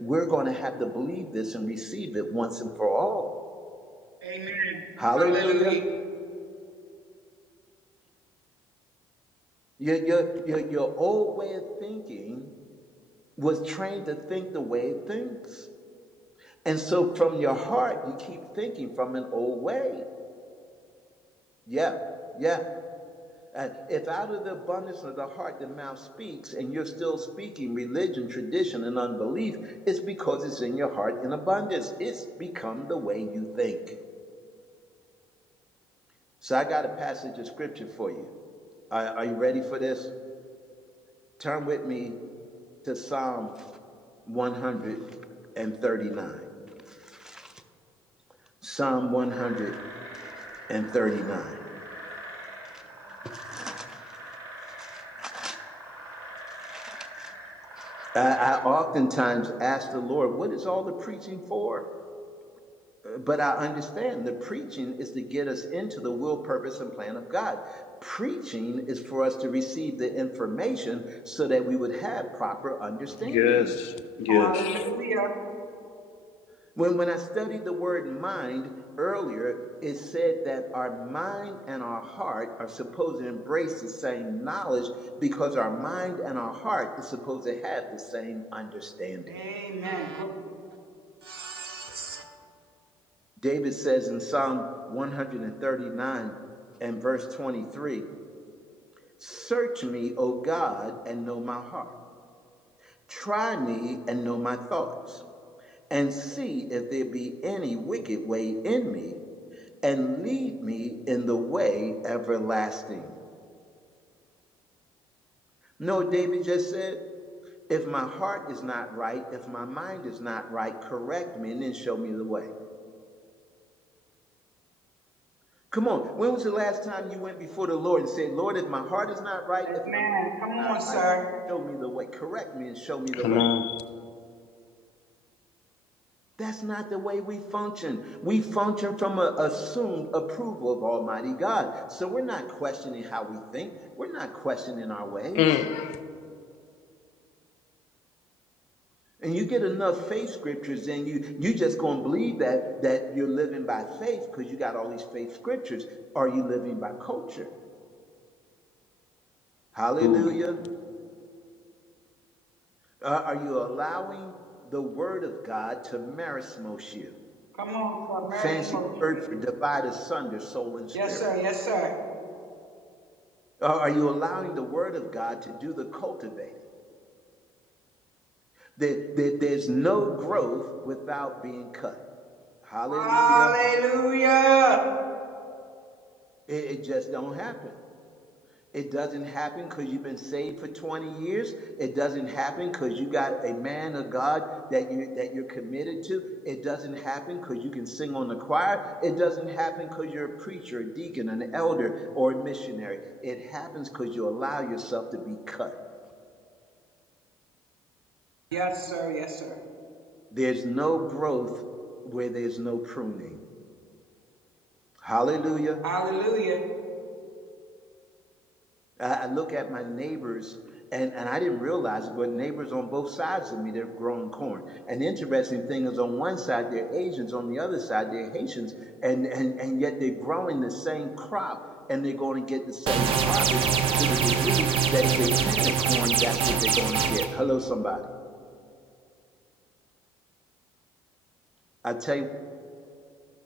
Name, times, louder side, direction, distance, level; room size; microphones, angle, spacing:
voice 1, 0.0-3.3 5.0-5.7 9.8-12.5 13.4-15.7 16.4-20.0 21.7-22.0 22.3-22.6 23.5-33.8 36.4-38.2 38.9-40.1 41.4-42.1 42.8-43.7 44.3-45.0 45.6-46.5 46.9-47.5 48.6-49.8 50.7-51.6 53.2-54.0 54.8-55.6 56.6-57.3 57.8-61.8 63.0-73.7 76.8-78.7 79.0-79.5 79.8-84.9 85.2-89.4 93.4-96.3 96.8-98.0 99.2-101.9 102.8-105.2 105.9-109.1 109.8-113.1 115.8-117.0 117.7-122.5 125.7-130.1 130.6-131.0 131.5-133.4 136.4-143.7 144.0-145.4 149.2-155.8 156.1-157.5 159.7-160.6 163.0-164.3 164.6-167.1 168.3-171.3 173.6-176.5 178.6-182.0 182.6-183.6 186.5-187.7 188.7-194.4 194.7-205.8 210.3-211.5 212.1-213.4 215.0-215.8 219.0-220.6 220.9-231.6 231.9-238.0 241.8-242.3, right 1 dB, 5° right, 0.7 m, -29 dB
voice 2, 4.2-4.8 5.2-5.8 74.3-75.3 89.3-90.3 91.2-92.2 129.6-131.2 167.6-168.9 170.9-172.0 182.9-184.8 208.5-209.6 215.8-216.6, right 3 dB, 80° right, 0.6 m, -26 dB
sound 1, 49.3-58.6, right 1 dB, 65° right, 1.9 m, -42 dB
voice 3, 73.2-74.9 133.2-133.8 145.3-146.0 160.0-160.3, left 8 dB, 55° left, 0.4 m, -24 dB
sound 2, 232.9-237.2, right 7 dB, 45° right, 0.6 m, -24 dB
12.0 x 6.3 x 3.8 m
figure-of-eight pair, 50°, 13 cm